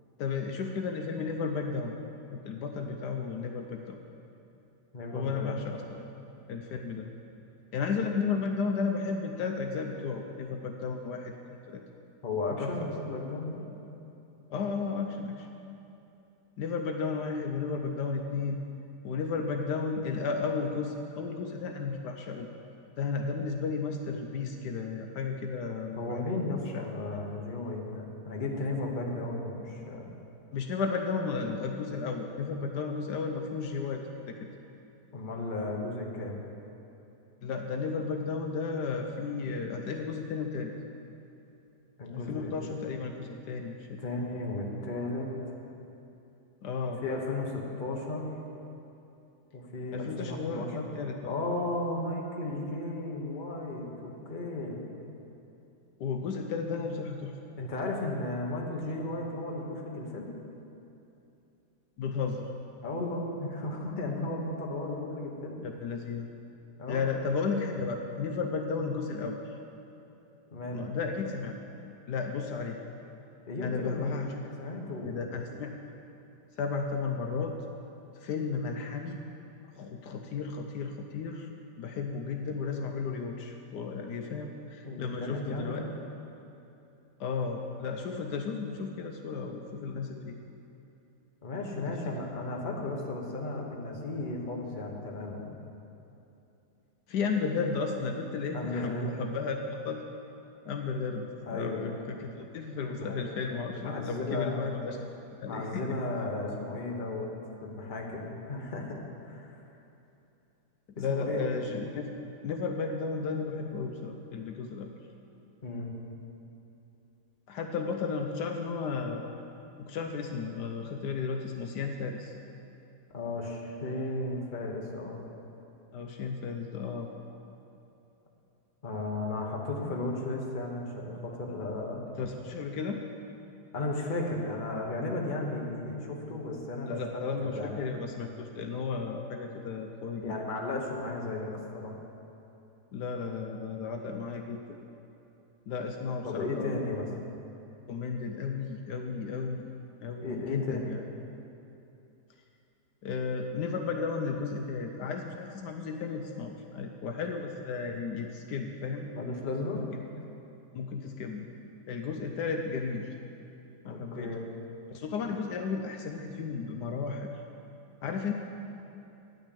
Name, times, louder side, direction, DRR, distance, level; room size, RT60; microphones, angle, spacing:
voice 1, 0.2-1.9 2.3-4.0 5.1-6.1 6.5-7.1 7.7-11.8 12.6-12.9 14.5-15.5 16.6-18.6 19.0-22.5 23.0-26.9 30.5-34.5 37.4-40.7 42.1-44.2 46.6-47.0 49.9-51.3 56.0-57.4 62.0-62.5 65.6-66.3 66.9-69.4 70.7-71.6 72.1-72.8 73.6-74.3 75.0-75.8 76.6-77.5 78.1-79.2 79.7-81.5 81.8-85.8 87.2-90.4 91.8-92.3 97.1-100.0 100.6-101.3 101.5-105.0 105.4-105.8 111.0-112.1 112.4-114.9 117.5-119.2 119.9-122.3 125.9-127.1 132.2-133.0 136.9-140.3 142.9-144.8 145.7-146.8 147.9-149.7 150.0-151.0 153.0-159.1 159.7-160.0 160.7-161.5 161.9-163.1 163.8-164.4 164.9-167.3 168.0-168.3, left 5 dB, 75° left, 4 dB, 1.2 m, -34 dB
voice 2, 4.9-5.5 12.2-13.6 26.0-30.1 35.1-36.4 42.0-42.5 44.0-45.5 47.0-48.3 49.5-50.9 51.2-54.9 57.6-60.4 62.8-65.6 66.8-67.1 70.5-70.8 73.5-74.2 74.6-75.2 84.8-85.9 91.4-95.6 98.5-99.1 101.4-101.9 103.0-103.3 103.7-104.7 105.5-107.3 107.6-109.6 110.9-111.4 115.6-115.9 123.1-125.2 128.8-132.0 133.7-138.0 140.2-142.0 146.2-147.1 150.2-150.9 159.1-159.8 163.8-164.4, left 2 dB, 30° left, 0 dB, 1.3 m, -35 dB
11.0 x 6.4 x 8.5 m, 2.8 s
omnidirectional pair, 1.9 m